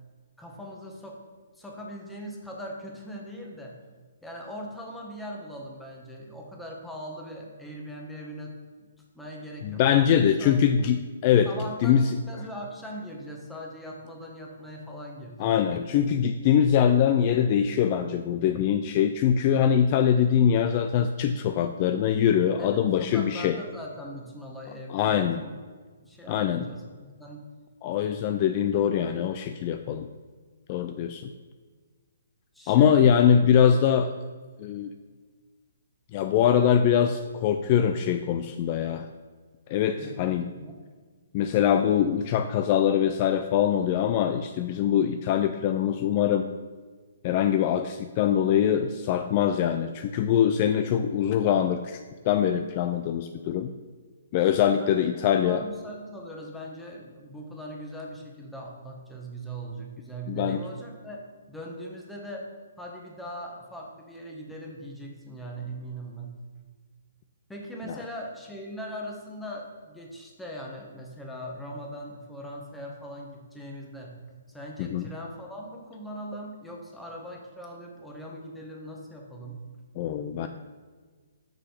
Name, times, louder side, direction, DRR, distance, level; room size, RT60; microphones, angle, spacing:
voice 1, 0.4-1.2 1.5-3.8 4.2-8.5 8.8-8.9 9.1-9.8 10.1-10.6 11.4-15.6 22.6-25.5 26.0-27.4 32.5-33.1 40.0-40.8 54.8-61.2 61.5-62.4 62.8-66.3 67.5-74.2 74.5-79.6 80.3-80.5, equal, 5° left, -1 dB, 1.3 m, -40 dB
voice 2, 9.6-11.5 11.8-12.1 15.4-23.6 24.9-25.4 26.3-26.7 27.8-30.1 30.7-31.3 32.7-34.1 34.6-34.9 36.1-39.1 39.7-40.5 41.3-46.5 47.2-52.0 52.3-53.7 54.3-55.6 60.3-60.6 67.9-68.0 74.8-75.1 80.0-80.5, left 9 dB, 35° left, 7 dB, 0.3 m, -23 dB
6.4 x 5.7 x 4.9 m, 1.5 s
hypercardioid pair, 140°, 0 cm